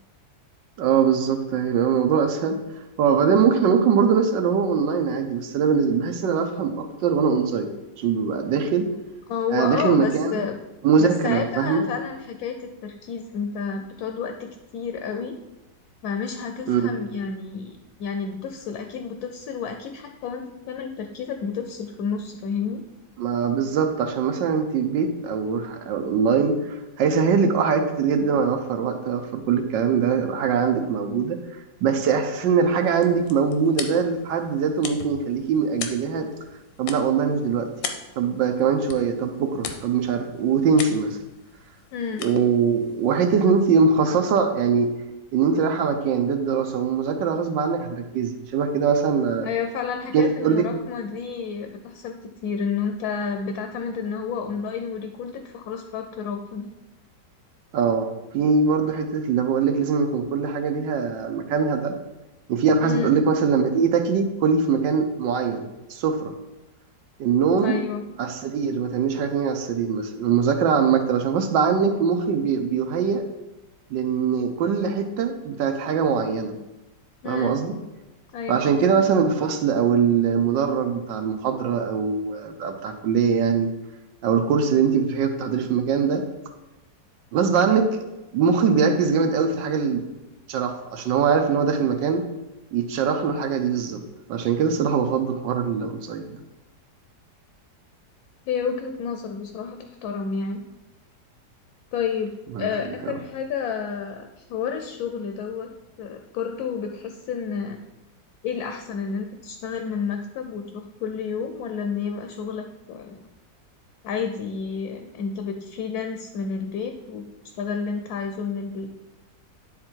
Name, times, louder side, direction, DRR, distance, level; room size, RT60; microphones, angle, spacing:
voice 1, 0.8-2.6 3.0-7.7 8.0-8.9 9.5-10.4 10.8-11.9 16.7-16.9 23.2-31.4 31.8-36.3 36.8-37.7 38.2-41.2 42.2-44.9 45.3-49.5 50.1-50.7 57.7-61.9 62.5-66.3 67.2-67.8 68.2-73.3 73.9-76.5 77.2-77.7 78.5-83.7 84.2-86.2 87.3-88.0 88.3-90.0 90.5-92.3 92.7-94.0 94.3-96.4 102.6-102.7 103.0-103.1, right 6 dB, 90° right, 6 dB, 1.5 m, -22 dB
voice 2, 9.3-10.5 11.0-15.4 16.0-22.8 41.9-42.3 49.4-56.7 62.8-63.1 67.6-68.0 77.2-77.6 78.3-79.1 98.5-100.6 101.9-105.7 106.0-107.8 108.4-113.2 114.0-117.3 117.6-118.9, left 6 dB, 70° left, 5 dB, 1.0 m, -30 dB
sound 1, 32.7-43.9, left 6 dB, 85° left, 1.4 m, -39 dB
9.6 x 3.7 x 4.5 m, 1.0 s
omnidirectional pair, 1.9 m